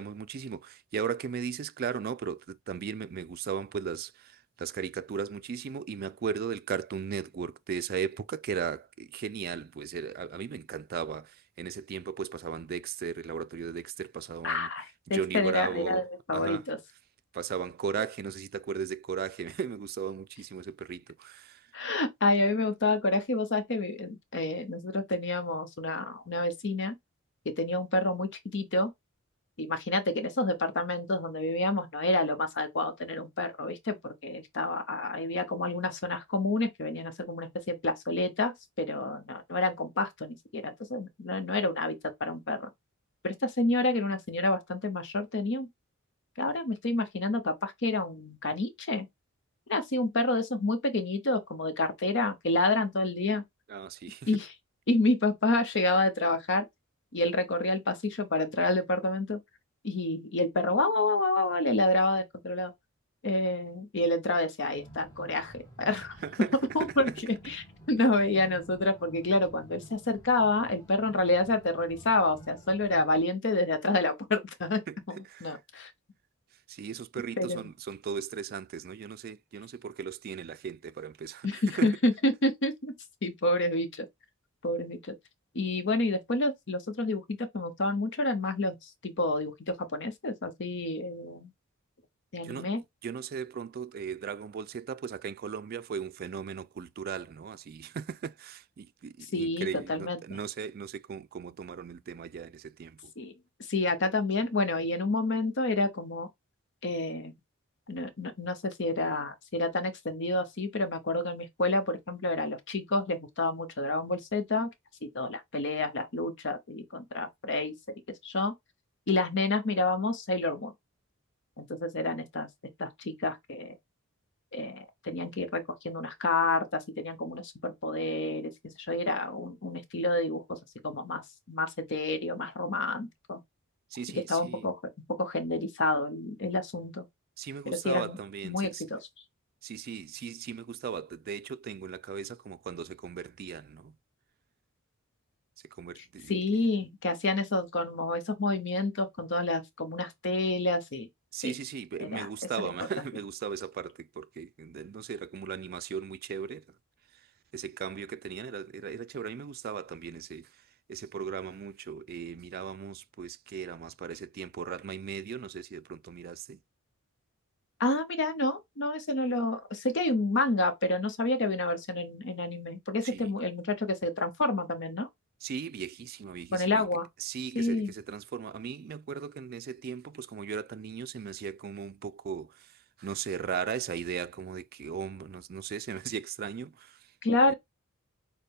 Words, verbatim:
muchísimo. Y ahora que me dices, claro, no, pero t- también me, me gustaban pues las, las caricaturas muchísimo y me acuerdo del Cartoon Network de esa época que era eh, genial, pues era- a, a mí me encantaba. En ese tiempo pues pasaban Dexter, el laboratorio de Dexter, pasaban Johnny Dexter era, era de Bravo, mis ajá, favoritos. pasaban Coraje, no sé si te acuerdas de Coraje, me gustaba muchísimo ese perrito. Ay, a mí me gustaba Coraje. Vos sabés que mi- eh, nosotros teníamos una, una vecina que tenía un perro muy chiquitito. Imagínate que en esos departamentos donde vivíamos no era lo más adecuado tener un perro, ¿viste? Porque estaba, ah, había como algunas zonas comunes que venían a ser como una especie de plazoletas, pero no, no eran con pasto ni siquiera. Entonces no, no era un hábitat para un perro. Pero esta señora, que era una señora bastante mayor, tenía un, que ahora me estoy imaginando capaz que era un caniche. Era así un perro de esos muy pequeñitos, como de cartera, que ladran todo el día. Ah, sí. Y, y mi papá llegaba de trabajar y él recorría el pasillo para entrar al departamento y, y el perro guau, guau, guau, guau, guau, le ladraba descontrolado. Eh, y él entraba y decía, ahí está, coraje, perro. Porque no veía a nosotras, porque claro, cuando él se acercaba, el perro en realidad se aterrorizaba, o sea, solo era valiente desde atrás de la puerta. No, Sí, esos perritos pero... son, son todo estresantes, ¿no? Yo no sé, yo no sé por qué los tiene la gente para empezar. Sí, pobres bichos, pobres bichos. Y bueno, y después los, los otros dibujitos que me gustaban mucho eran más los tipo dibujitos japoneses, así eh, de Yo no, anime. yo no sé de pronto, eh, Dragon Ball Z, pues acá en Colombia fue un fenómeno cultural, ¿no? Así, y- y- Sí, increíble. No, totalmente. no sé, no sé cómo, cómo tomaron el tema ya en ese tiempo. Sí, sí, acá también. Bueno, y en un momento era como, eh, no, no- no sé si era, si era tan extendido así, pero me acuerdo que en mi escuela, por ejemplo, era a los chicos les gustaba mucho Dragon Ball Z, que así todas las peleas, las luchas y contra Freezer y qué sé yo, y las nenas mirábamos Sailor Moon. Entonces eran estas, estas chicas que eh, tenían que ir recogiendo unas cartas y tenían como unos superpoderes, y qué sé yo, y era un, un estilo de dibujos así como más, más etéreo, más romántico. Sí, Así que sí, estaba un sí, poco, un poco genderizado el, el asunto, sí me pero sí gustaba eran también. muy Sí, sí, exitosos. sí, sí, sí, sí me gustaba. De de hecho, tengo en la cabeza como cuando se convertían, ¿no? Se convertían. Sí, que hacían esos, como esos movimientos con todas las, como unas telas y Sí, sí, sí, sí, me me era, eso gustaba, era me importante. gustaba esa parte porque, de- no sé, era como la animación muy chévere, ese cambio que tenían era, era, era chévere. A mí me gustaba también ese, ese programa mucho. Eh, mirábamos, pues, ¿qué era más para ese tiempo? Ratma y medio, no sé si de pronto miraste. Ah, mira, no, no, ese no lo. Sé que hay un manga, pero no sabía que había una versión en, en anime. Porque es este Sí, mu- el muchacho que se transforma también, ¿no? sí, viejísima, Con el viejísima. que- agua. Sí, que se, que Sí. se transforma. A mí me acuerdo que en ese tiempo, pues como yo era tan niño, se me hacía como un poco, no sé, rara esa idea como de que, hombre, no, no sé, se me hacía extraño. Claro,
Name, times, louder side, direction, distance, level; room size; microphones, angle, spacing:
voice 1, 0.0-14.7 15.1-16.0 16.3-16.6 17.3-21.7 53.7-54.4 66.2-67.1 74.9-75.0 75.3-75.6 76.7-81.9 92.4-92.7 93.0-103.1 133.9-134.7 137.4-138.8 139.6-144.0 145.8-146.3 151.3-156.6 157.5-160.5 160.9-166.6 173.0-173.3 175.4-176.9 177.2-182.7 183.0-187.1 187.5-187.6, right 7 dB, 45° right, 0.3 m, -37 dB
voice 2, 14.4-14.8 15.1-16.8 21.7-26.9 27.4-28.9 29.6-42.7 43.2-45.7 46.4-49.1 49.7-53.4 54.3-54.5 54.9-56.7 57.1-59.4 59.8-62.7 63.2-66.2 66.7-67.1 67.5-74.8 75.4-75.9 77.4-77.7 81.4-82.9 83.2-84.1 84.6-85.1 85.5-88.8 89.0-91.5 92.3-92.8 99.3-100.4 103.2-103.3 103.7-106.3 106.8-107.3 107.9-114.7 115.0-117.7 118.2-118.5 119.1-120.7 121.6-122.5 122.8-123.8 124.5-130.6 130.8-133.4 134.1-134.8 135.2-137.1 137.7-138.2 138.4-139.0 146.3-151.1 151.4-151.5 152.0-152.3 152.6-152.7 167.8-175.1 176.5-177.1 177.5-177.9 187.2-187.5, left 2 dB, 60° left, 0.9 m, -29 dB
sound 1, 64.7-73.2, right 1 dB, 15° left, 1.1 m, -51 dB
6.5 x 2.2 x 3.4 m
head